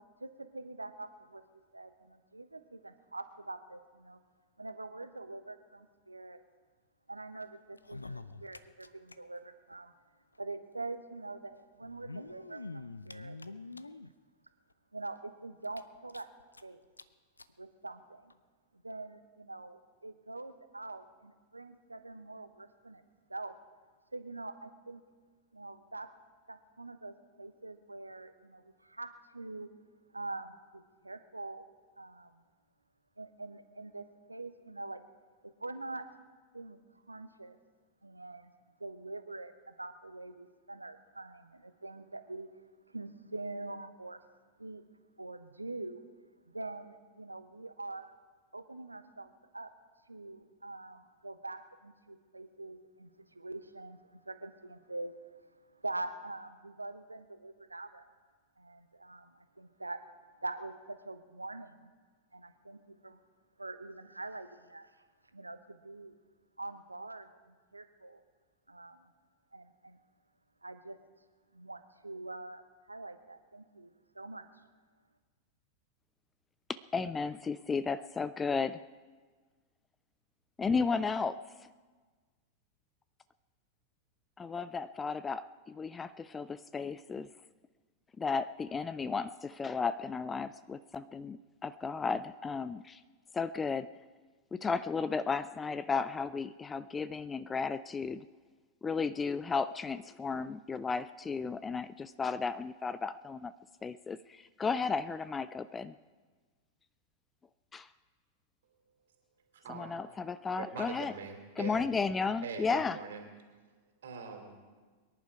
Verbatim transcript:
Just to piggyback off of what you said, you know, Jesus even talks about this, you know, whenever we're delivered from fear, and I know that this is the fear that we're being delivered from, but it says, you know, that when we're delivered from fear, you know, if we don't fill that space with something, then, you know, it goes out and it brings seven more worse than itself. So, you know, I think, you know, that's, that's one of those places where, you know, we have to um, be careful. Um, in, in, in this case, you know, like, if we're not being conscious and deliberate about the way we spend our time and the things that we consume or speak or do, then, you know, we are opening ourselves up to um, go back into places and situations and circumstances that um, we've already been delivered out of. And um, I think that that was such a warning, and I thank you for, for even highlighting that, you know, to be on guard, careful, um, and, and I just want to uh, highlight that. Thank you so much. Amen, Cece. That's so good. Anyone else? I love that thought about we have to fill the spaces that the enemy wants to fill up in our lives with something of God. Um, so good. We talked a little bit last night about how we how giving and gratitude really do help transform your life too. And I just thought of that when you thought about filling up the spaces. Go ahead. I heard a mic open. Someone else have a thought? Go ahead. Good morning, Daniel. Yeah.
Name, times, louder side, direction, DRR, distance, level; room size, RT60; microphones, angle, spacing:
voice 1, 0.2-1.4 1.7-4.2 4.6-6.4 7.1-9.9 10.4-13.4 14.9-16.3 16.6-16.8 17.6-18.3 18.7-23.0 23.3-23.5 24.1-25.0 25.5-26.1 26.5-29.7 30.1-31.7 32.0-32.4 33.2-35.0 35.4-36.1 36.5-36.8 37.1-37.6 38.0-38.5 38.8-42.5 42.9-44.2 44.6-44.8 45.2-46.1 46.5-48.2 48.5-49.7 50.1-55.2 55.8-58.1 58.6-60.0 60.4-61.9 62.3-63.2 63.6-64.9 65.3-66.2 66.6-68.2 68.7-69.1 69.5-70.0 70.6-71.0 71.5-72.6 72.9-74.5, right 2 dB, 80° right, 11 dB, 1.0 m, -44 dB
sound 1, 7.7-9.2 9.4-9.5 9.7-9.8 10.9-11.0 11.8-14.1 14.7-14.8 15.2-15.3 15.6-16.6 17.0-17.1 17.4-17.5 18.3-18.4, left 3 dB, 80° left, 0.5 m, -45 dB
voice 2, 76.7-78.8 80.6-81.4 84.4-87.3 88.2-93.0 93.3-93.9 94.5-98.2 98.8-103.5 103.8-105.9 107.7-107.9 109.7-111.1 111.6-113.0, left 5 dB, 15° left, 16 dB, 0.4 m, -34 dB
voice 3, 109.5-109.9 110.6-111.8 112.4-113.3 114.0-114.6, right 5 dB, 60° right, 4 dB, 2.8 m, -42 dB
23.0 x 11.0 x 4.9 m, 1.4 s
figure-of-eight pair, 90°, 0 cm